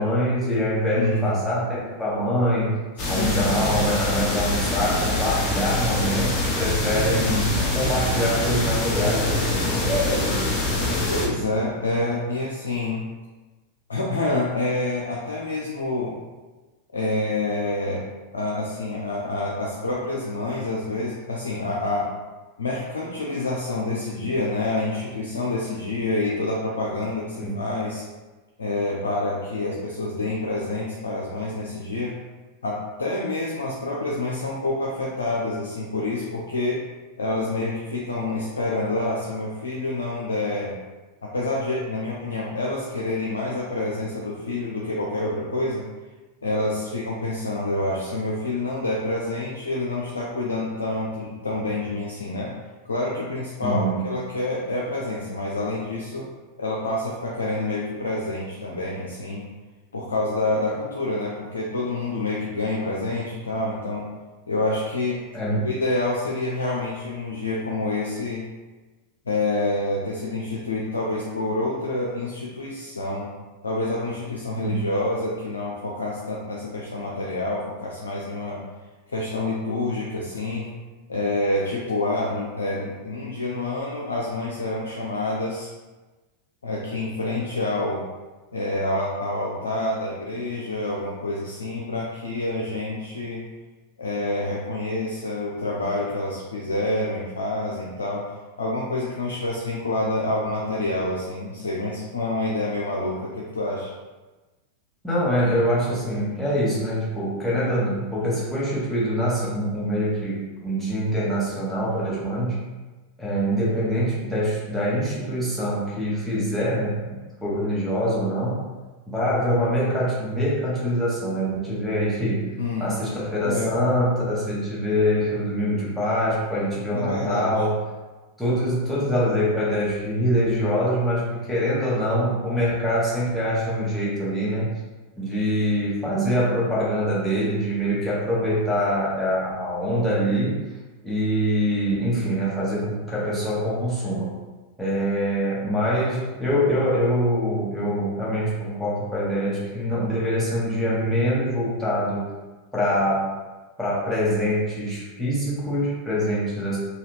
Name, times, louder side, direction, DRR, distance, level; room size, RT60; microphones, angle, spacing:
voice 1, 0.0-2.7 3.1-9.9 27.4-27.5 53.6-54.0 65.3-65.7 74.6-74.8 105.0-112.6 113.2-118.6 119.1-122.5 122.8-127.8 128.4-134.7 135.2-140.6 141.0-144.3 144.8-152.2 152.7-153.3 153.8-156.8, equal, ahead, -9 dB, 1.4 m, -24 dB
voice 2, 1.0-1.4 3.0-3.5 7.1-7.5 11.1-13.0 13.9-16.1 16.9-18.1 18.3-22.1 22.6-28.1 28.6-32.1 32.6-36.8 37.2-40.8 41.2-45.8 46.4-52.5 52.8-56.3 56.6-59.5 59.9-64.1 64.5-65.2 65.6-68.5 69.3-73.3 73.6-78.6 79.1-80.7 81.1-85.7 86.6-88.0 88.5-93.4 94.0-98.2 98.6-103.9 122.6-123.7 126.9-127.6, left 2 dB, 70° left, -4 dB, 0.5 m, -27 dB
sound 1, 3.0-11.3, left 2 dB, 35° left, 0.9 m, -24 dB
3.9 x 2.4 x 3.2 m, 1.2 s
figure-of-eight pair, 90°, 0 cm